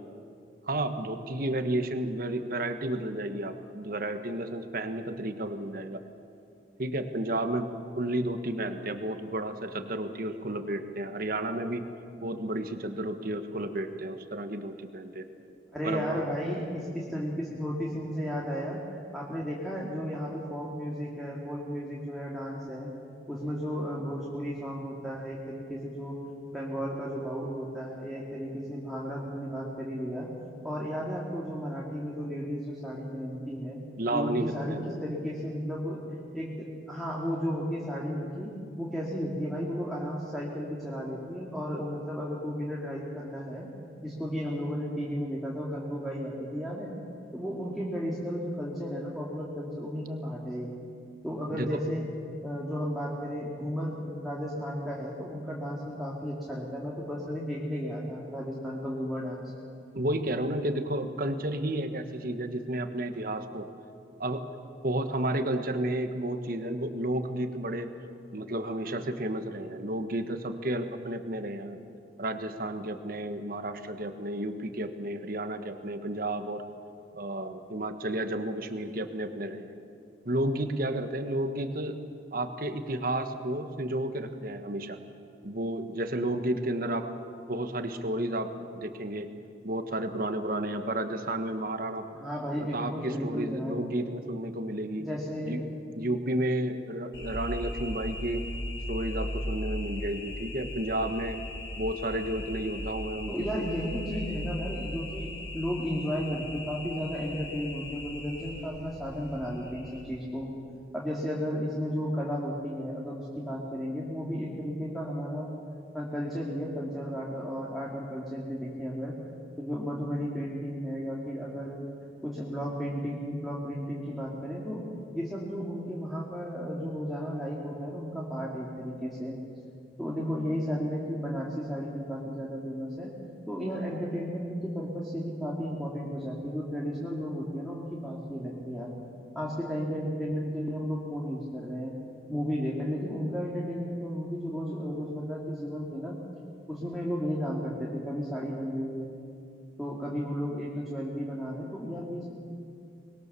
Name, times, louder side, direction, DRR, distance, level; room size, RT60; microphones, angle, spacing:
voice 1, 0.7-6.0 6.8-7.7 8.0-11.8 12.2-15.3 15.8-16.2 34.0-35.0 51.5-51.8 59.9-63.7 64.2-64.4 64.8-67.9 68.3-71.8 72.2-76.6 77.1-79.7 80.2-82.0 82.3-85.0 85.4-87.1 87.5-89.3 89.6-92.1 92.6-95.1 95.4-95.6 95.9-98.4 98.9-101.4 101.8-104.2, right 1 dB, 55° right, 7 dB, 1.5 m, -32 dB
voice 2, 15.7-18.8 19.1-22.9 23.3-26.2 26.5-30.3 30.6-33.8 34.1-36.0 36.3-38.5 38.8-43.7 44.0-46.9 47.3-50.7 51.2-52.0 52.4-59.5 92.1-93.8 95.0-95.6 103.3-110.5 110.9-115.5 115.9-119.1 119.6-121.9 122.2-124.9 125.1-129.4 130.0-133.1 133.4-138.9 139.3-141.9 142.3-146.2 146.7-149.1 149.8-152.3, equal, ahead, -5 dB, 2.7 m, -34 dB
sound 1, 97.1-110.0, left 1 dB, 85° left, 6.8 m, -38 dB
25.5 x 21.5 x 7.0 m, 2.4 s
head